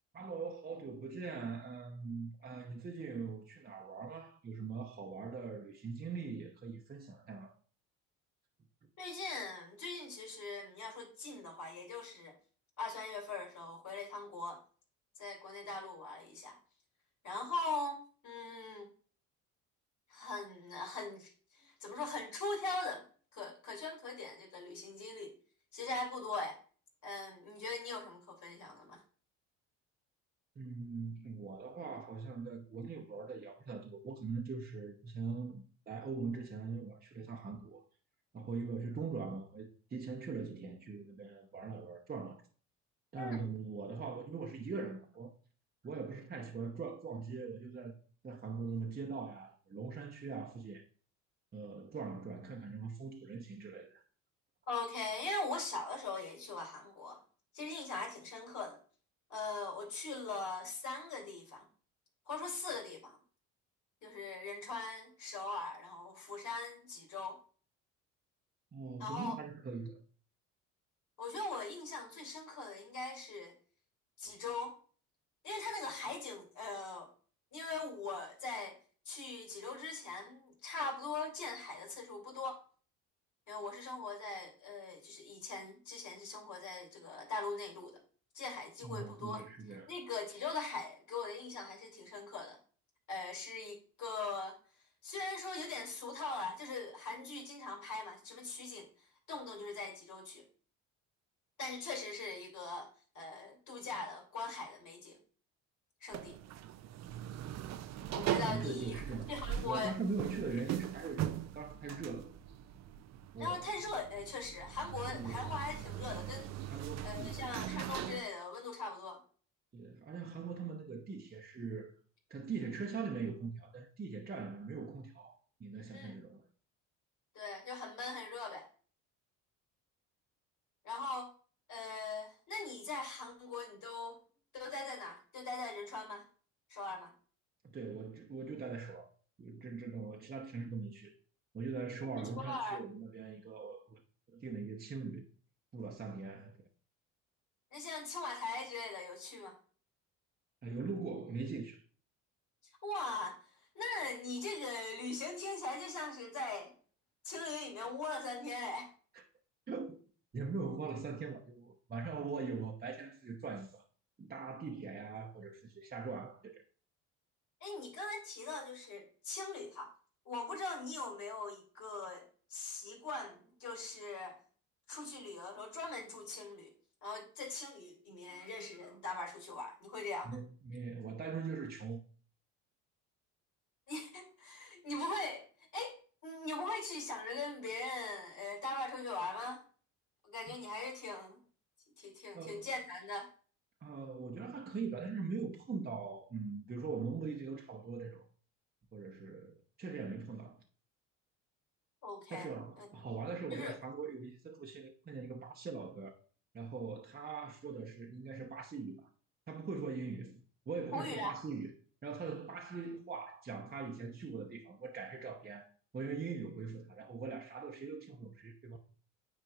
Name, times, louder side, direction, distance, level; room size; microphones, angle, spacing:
voice 1, 0.1-7.5 30.6-37.8 38.3-42.4 43.1-45.3 45.8-48.0 48.2-50.8 51.5-54.0 68.7-70.0 88.8-89.9 108.4-109.3 109.6-112.3 113.3-113.6 115.0-115.6 116.7-117.5 119.7-121.9 122.3-126.4 137.6-139.1 139.4-141.1 141.5-144.0 144.3-145.2 145.7-146.7 150.6-151.8 159.1-159.2 159.7-160.0 160.3-163.8 164.2-166.6 180.2-182.0 192.3-192.7 193.8-198.2 198.9-200.6 202.3-206.1 206.5-209.1 209.5-211.7 212.0-215.7 215.9-218.8, right 5 dB, 25° right, 0.9 m, -42 dB
voice 2, 9.0-12.4 12.8-14.6 15.2-16.6 17.2-18.9 20.1-23.0 23.3-25.3 25.7-26.6 27.0-29.0 43.1-43.5 54.7-57.2 57.5-58.8 59.3-61.6 62.3-63.2 64.0-67.4 69.0-69.4 71.2-73.5 74.2-74.8 75.4-77.1 77.5-78.8 79.1-82.6 83.5-88.0 88.3-89.4 89.9-92.6 93.1-94.6 95.0-98.9 99.3-100.5 101.6-102.9 103.1-105.2 106.0-106.4 108.1-109.0 109.3-110.0 113.4-116.6 117.0-119.2 125.9-126.2 127.3-128.7 130.8-131.3 131.7-134.2 134.5-136.2 136.7-137.1 142.0-142.8 147.7-149.6 152.8-153.4 153.7-156.7 157.2-158.9 167.6-169.9 170.3-174.4 174.9-176.7 177.0-180.4 183.9-185.5 185.7-189.6 190.2-191.4 192.0-193.3 202.0-202.5 202.8-202.9 203.5-203.8 210.9-211.4, left 3 dB, 55° left, 2.7 m, -41 dB
sound 1, 106.1-118.2, right 11 dB, 50° right, 0.5 m, -41 dB
9.2 x 4.3 x 2.4 m
hypercardioid pair, 65°, 36 cm